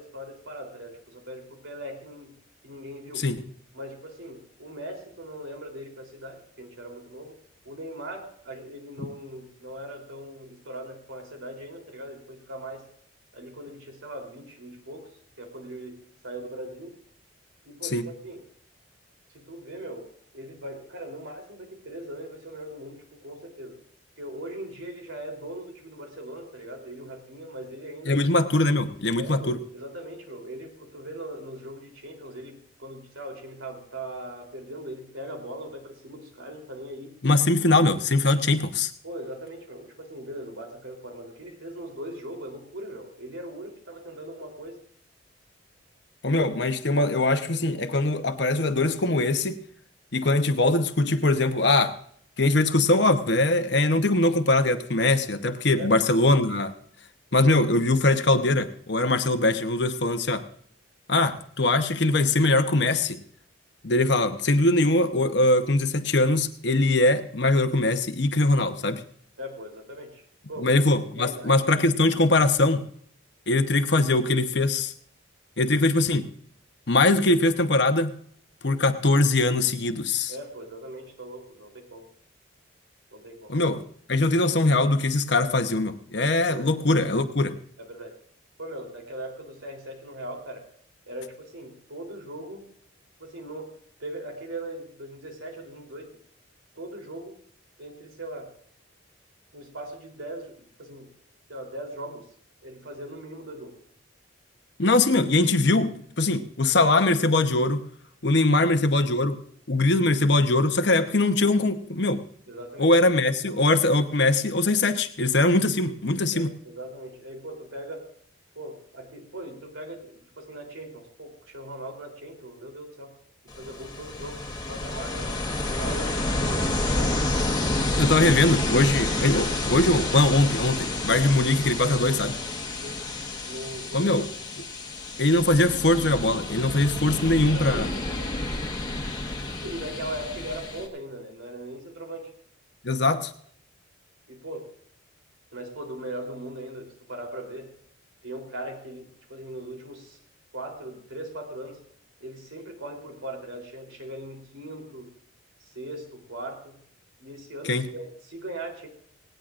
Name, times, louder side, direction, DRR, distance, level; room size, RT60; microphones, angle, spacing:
voice 1, 0.0-2.4 2.6-3.3 3.7-7.4 7.7-12.9 13.3-16.0 16.2-17.0 17.6-18.4 19.3-23.8 24.2-28.2 29.2-37.2 39.0-44.8 55.7-55.9 57.3-57.5 69.4-70.2 70.5-70.7 71.2-71.8 78.7-78.8 80.3-82.1 83.1-83.5 86.5-86.7 87.8-88.2 88.6-90.7 91.1-92.7 93.2-96.2 96.8-97.4 97.8-98.5 99.5-101.1 101.5-102.3 102.6-103.8 108.5-108.6 112.5-112.9 113.5-113.6 116.3-118.1 118.6-123.2 123.6-125.4 125.7-127.1 132.8-133.0 133.5-134.1 137.4-138.4 139.6-142.3 144.3-144.7 145.5-147.7 148.2-150.2 150.5-151.8 152.2-155.1 155.6-156.8 157.2-158.9, right 1 dB, 90° right, 2 dB, 3.6 m, -39 dB
voice 2, 28.1-29.6 37.2-38.9 46.2-49.6 50.1-51.9 52.4-56.7 57.3-60.4 61.1-63.2 63.8-69.0 70.6-72.9 73.5-74.9 75.6-76.3 76.9-78.2 78.6-80.3 83.5-87.6 104.8-107.9 108.2-109.4 109.7-112.2 112.8-116.5 128.0-132.4 133.9-134.3 135.2-137.9 142.8-143.3 157.7-157.9, left 2 dB, 55° left, 8 dB, 1.0 m, -22 dB
Ocean, 123.5-140.9, left 2 dB, 20° left, 1.4 m, -29 dB
18.5 x 18.0 x 2.6 m, 0.62 s
head